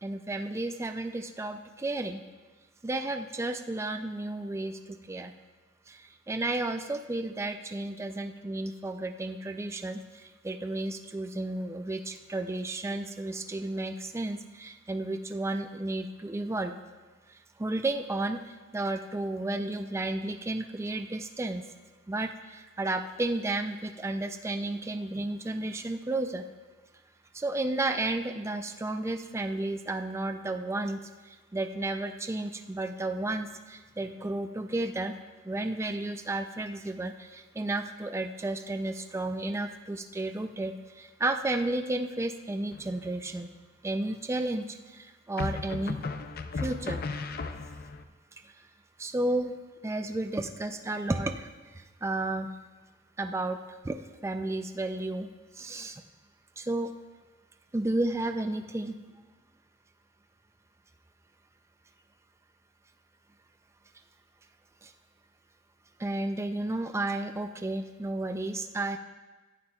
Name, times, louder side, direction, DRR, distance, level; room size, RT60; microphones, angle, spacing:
voice 1, 0.0-2.2 2.8-5.3 5.9-16.8 17.3-21.6 22.1-26.4 27.3-35.1 35.4-43.5 43.8-46.0 46.5-47.0 48.4-48.5 49.0-49.6 49.8-52.5 53.2-53.6 53.8-55.3 55.5-56.0 56.6-56.9 57.7-59.0 64.8-64.9 66.0-69.0, right 2 dB, 15° right, 7 dB, 0.4 m, -32 dB
sound 1, 42.7-43.3 45.4-48.0, left 4 dB, 50° left, 0.5 m, -35 dB
17.0 x 11.5 x 2.3 m, 1.3 s
head